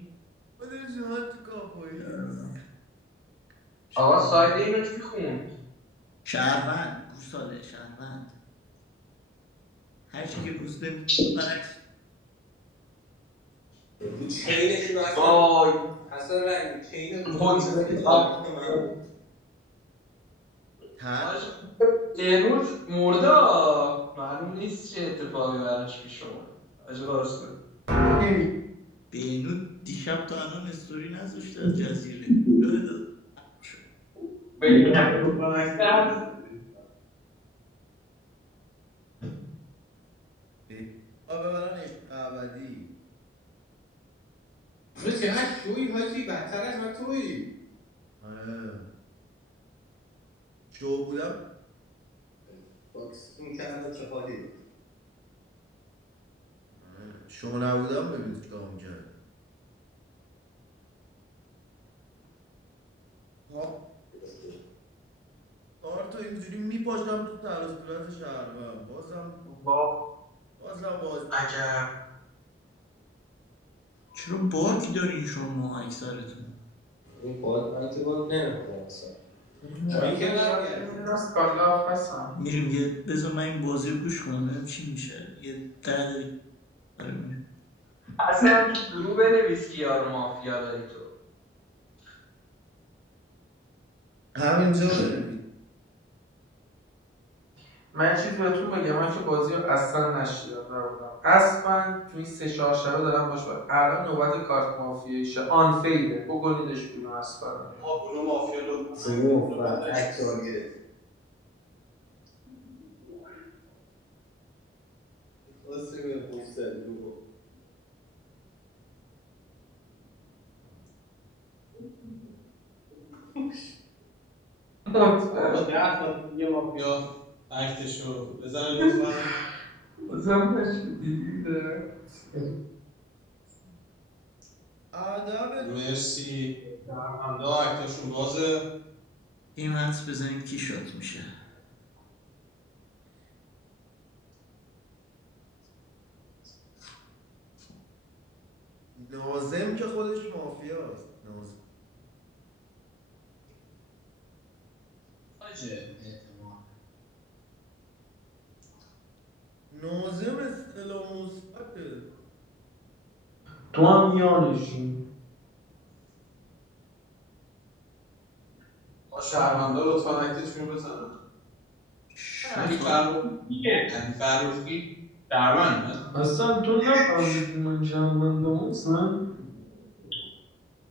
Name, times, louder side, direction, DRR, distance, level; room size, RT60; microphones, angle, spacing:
voice 1, 0.6-2.2 21.0-21.3 40.7-40.8 41.3-42.9 48.2-48.8 50.7-51.3 56.8-59.1 63.5-63.7 65.8-69.4 70.6-71.2 94.3-95.3 134.9-135.7 149.1-151.0 151.2-151.5 159.7-162.0, right 1 dB, 70° right, 0 dB, 0.5 m, -32 dB
voice 2, 2.0-2.6 3.9-4.6 6.3-8.2 10.1-11.0 11.4-11.6 29.1-32.3 32.6-33.0 33.6-33.8 74.1-76.5 79.7-80.0 82.3-86.3 87.0-87.4 139.6-141.4 146.8-146.9 172.2-172.9 177.2-177.4, left 2 dB, 65° left, 1 dB, 0.4 m, -32 dB
voice 3, 4.0-5.4 10.3-10.4 11.1-11.2 14.4-14.5 15.2-15.7 17.2-18.2 18.6-18.8 21.2-21.4 21.8-21.9 22.1-26.4 26.8-27.5 31.6-31.7 32.3-32.8 34.6-35.2 35.8-36.0 39.2-39.3 69.6-69.8 71.3-71.8 88.3-91.0 94.9-95.0 155.4-156.1 156.4-156.5 172.4-173.1 173.5-174.8 175.3-176.0, left 1 dB, 5° left, -9 dB, 1.0 m, -23 dB
voice 4, 14.0-15.4 16.1-18.9 44.9-47.5 52.5-52.6 52.9-54.4 64.2-64.5 77.1-79.1 79.9-81.0 109.0-110.6 115.6-117.1 123.5-123.7, left 1 dB, 45° left, -5 dB, 0.9 m, -30 dB
voice 5, 27.9-28.4 80.2-82.3 97.9-107.8 124.9-125.6 128.7-129.6 130.0-131.8 132.3-132.5 163.7-165.0 176.1-179.2, equal, 90° right, -5 dB, 0.9 m, -24 dB
voice 6, 34.6-36.8 107.8-109.1 109.5-110.0 112.6-113.4 121.7-122.3 122.9-123.0 125.3-127.1 127.5-129.2 135.6-138.6 169.1-171.1 176.1-176.4 179.5-180.3, equal, 25° right, -6 dB, 0.8 m, -30 dB
2.9 x 2.0 x 2.5 m, 0.77 s
head